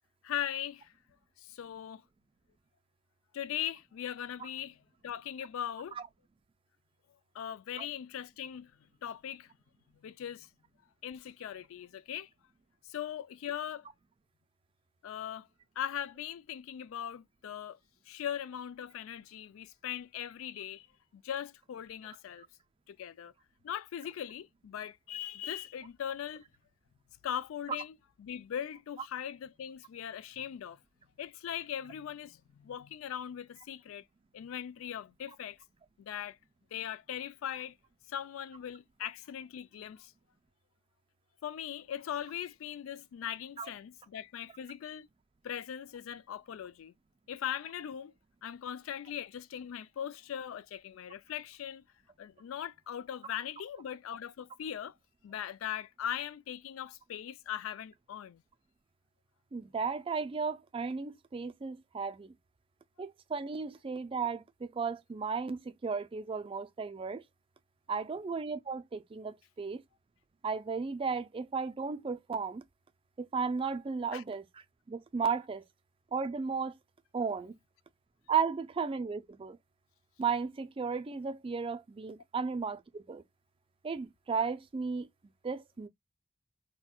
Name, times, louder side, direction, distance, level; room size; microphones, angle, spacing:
voice 1, 0.2-0.9 1.4-2.0 3.3-6.0 7.3-8.7 9.0-9.5 10.0-10.5 11.0-12.3 12.9-13.9 15.0-15.5 15.8-17.8 18.1-20.9 21.1-22.5 22.9-23.3 23.6-26.4 27.2-30.8 31.2-34.0 34.3-35.6 36.0-36.4 36.7-37.8 38.1-40.1 41.4-45.1 45.4-46.9 47.3-48.1 48.4-51.8 52.2-54.9 55.2-58.4 74.1-74.2, left 9 dB, 85° left, 0.3 m, -40 dB
voice 2, 59.5-62.3 63.0-67.2 67.9-69.8 70.4-72.6 73.2-74.5 74.9-75.6 76.1-76.8 77.1-77.6 78.3-79.6 80.2-83.2 83.8-85.1 85.4-85.9, right 5 dB, 25° right, 0.4 m, -34 dB
4.2 x 2.2 x 2.3 m
head